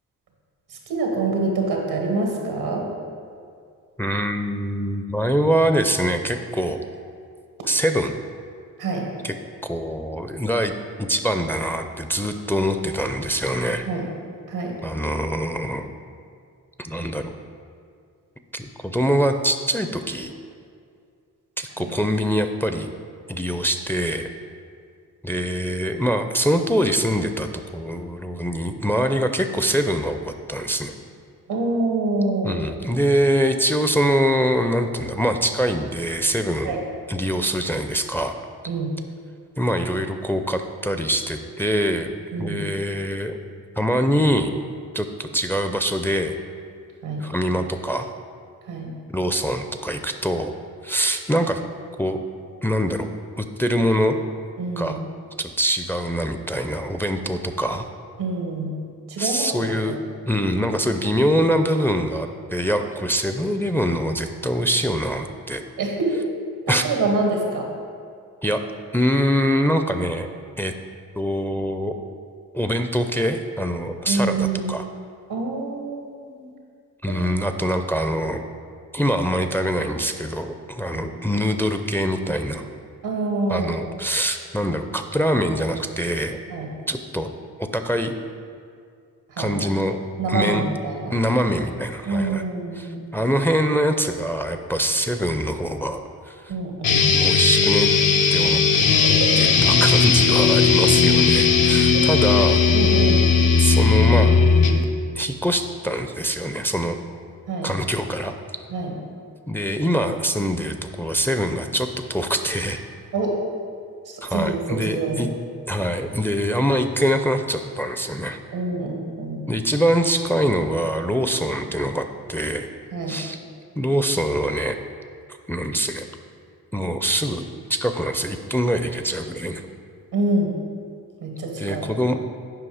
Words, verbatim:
好きなコンビニとかってありますか？うーん、前はですね、結構、セブンはい。結構が一番だなってずっと思ってたんですよね。はい。はい。あのーなんだろう。け子供がちっちゃい時、結構コンビニやっぱり利用して、で、まあ、その当時住んでたところに、周りが結構セブンが多かったんですね。うおー。ん。で、一応その、なんていうんだ、まあ近いんで、セブはい。ン利用するじゃないですか。うん。でまあいろいろこう買ったりしてて、うん。で、たまにちょっと違う場所で、はい。ファミマとか、はい。ローソンとか行くと、なんかこう、なんだろう、売ってるものうがん。ちょっと違うなみたいな、お弁当とか、うん。違いますそういう、よね。うん、なんかそういう微妙な部分があって、いや、これセブンイレブンの方が絶対美味しいよなって。え、例えば何ですか？いや、うーん、なんかね、えっと、お弁当系あの、うサラダとか、ん。あー。うん、あとなんかあの、今あんまり食べないんですけど、あの、ヌードル系みたいな、ああの、ー。なんだろう、カップラーメンじゃなくて、はい。ちょっとお高いはい。感じの生麺、麺みたいな。生麺みたいな。うはいはい。ん。あの辺のやつが、やっぱセブンの方がうん。美味しくねって思ってた感じはありますよね。ただ、うん。そのまあ、引っ越したんですよね、そのはい。環境から。はい。で、今住んでるところはセブンがちょっと遠くて、お、そそうですはい。ね、それはで、いね。はい。で、あんま行けなくなっちゃったんですよね。うん。で、一番近いのがローソンっていうのがあって、はい。ローソンはね、なんですね。もうすぐ近くなんですよ。いっぷんぐらいで行けちゃうぐらいの。うん。めっちゃ近で、子い。供、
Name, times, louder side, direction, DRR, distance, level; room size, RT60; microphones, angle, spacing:
voice 1, 0.7-2.9 8.8-9.1 13.8-14.1 14.5-14.8 21.8-21.9 31.5-32.6 36.6-36.8 38.7-38.9 42.3-42.6 47.0-47.2 48.7-48.9 54.6-55.0 58.2-58.8 59.1-59.5 59.9-60.0 65.8-66.2 66.7-67.7 74.1-74.7 75.3-76.5 77.1-77.2 80.9-81.1 83.0-83.9 86.5-86.7 89.3-89.7 90.2-91.2 92.0-93.0 96.5-97.0 98.9-99.3 101.9-102.3 102.7-103.3 107.5-107.7 108.7-108.9 113.1-113.4 114.0-115.2 118.5-119.5 122.9-123.2 130.1-130.6 131.2-131.9, right 3 dB, 90° right, 1 dB, 1.5 m, -26 dB
voice 2, 4.0-6.8 7.7-8.2 9.2-9.3 9.6-10.7 11.0-13.9 14.8-15.9 16.8-17.3 18.5-20.4 21.6-22.9 23.3-24.3 25.2-30.9 32.4-36.7 37.1-38.4 39.6-43.4 43.8-44.5 44.9-46.4 47.2-48.1 49.1-50.6 50.8-51.6 52.0-52.2 52.6-53.1 53.4-54.2 54.8-55.0 55.4-57.9 59.2-60.0 60.2-65.6 66.7-66.8 68.4-68.6 68.9-70.3 70.6-70.7 71.2-71.9 72.5-74.8 77.0-78.4 78.9-82.7 83.5-86.4 86.9-87.3 87.6-88.1 89.4-90.0 90.3-90.7 91.1-92.4 92.8-96.5 97.2-97.9 98.3-98.6 99.4-102.6 103.6-104.3 105.1-107.0 107.6-108.3 109.5-112.8 114.2-115.3 115.7-118.4 119.5-122.7 123.1-123.4 123.8-124.8 125.5-126.1 126.7-129.6 131.6-132.3, equal, 5° left, 7 dB, 0.5 m, -24 dB
sound 1, 96.8-104.8, left 5 dB, 60° left, 0.8 m, -17 dB
7.8 x 5.3 x 4.9 m, 2.3 s
cardioid pair, 55°, 37 cm